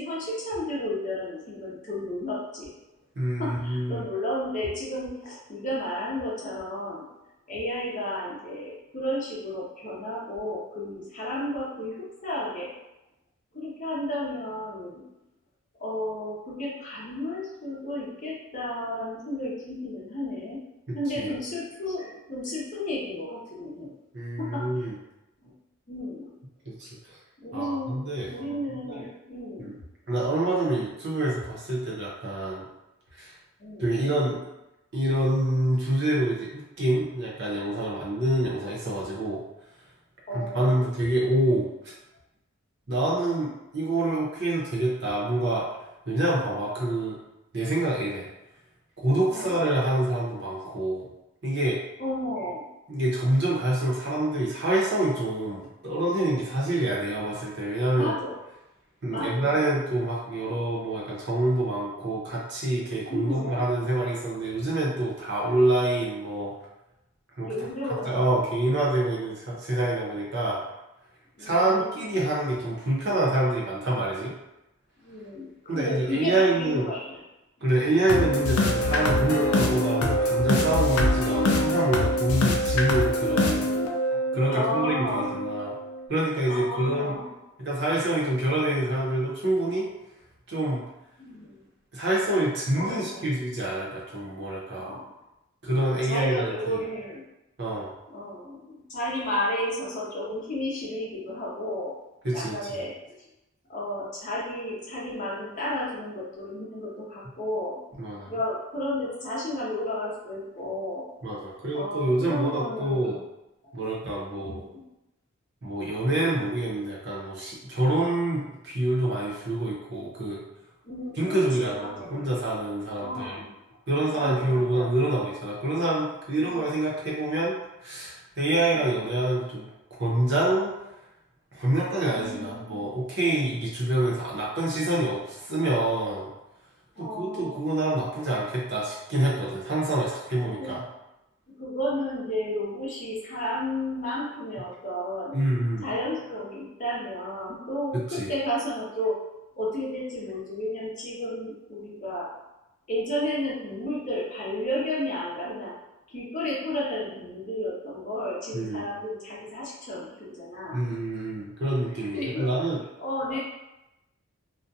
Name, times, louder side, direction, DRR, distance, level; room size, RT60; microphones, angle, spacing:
voice 1, 0.0-2.7 3.2-7.1 7.5-12.7 13.5-15.0 15.8-20.6 20.9-23.9 24.4-24.6 25.4-25.5 25.9-26.3 27.4-28.0 28.3-29.7 33.6-33.9 40.3-40.8 49.3-49.5 52.0-52.7 57.9-58.3 59.1-59.6 63.1-63.6 67.5-68.8 71.4-71.9 75.0-77.2 78.3-78.4 84.5-85.3 86.5-87.2 91.2-91.6 92.8-93.2 94.7-95.1 96.0-97.2 98.1-102.0 102.3-103.1 103.7-107.8 108.3-111.1 111.7-113.2 114.4-114.8 120.8-122.2 123.0-123.6 124.1-124.9 126.4-126.6 132.2-132.9 137.0-137.6 140.4-140.8 141.6-145.4 145.8-149.2 149.6-152.3 152.9-155.7 156.1-160.8 162.1-162.6 163.0-163.4, left 1 dB, 35° left, -5 dB, 0.6 m, -32 dB
voice 2, 3.2-4.0 20.9-21.4 24.1-24.9 26.7-27.2 27.5-28.3 29.6-29.7 30.1-32.7 33.2-33.3 33.8-34.4 34.9-39.4 40.3-41.7 42.9-45.7 46.1-47.2 47.5-48.3 49.0-51.1 51.4-51.8 52.9-58.1 59.0-66.5 67.4-67.5 68.0-70.6 71.4-74.3 75.7-76.9 77.6-83.6 84.3-85.7 86.1-87.2 87.6-89.9 90.5-90.8 91.9-95.0 95.6-96.8 97.6-97.9 102.2-102.8 108.0-108.3 111.2-113.2 113.7-114.6 115.6-120.4 121.2-123.4 123.9-127.6 127.8-129.7 130.0-130.7 131.5-136.3 137.0-140.8 145.3-145.9 147.9-148.3 158.5-158.8 160.7-162.8, right 1 dB, 50° right, -5 dB, 0.7 m, -26 dB
sound 1, 78.1-86.0, left 1 dB, 90° left, 0.4 m, -24 dB
2.4 x 2.1 x 2.6 m, 0.93 s
head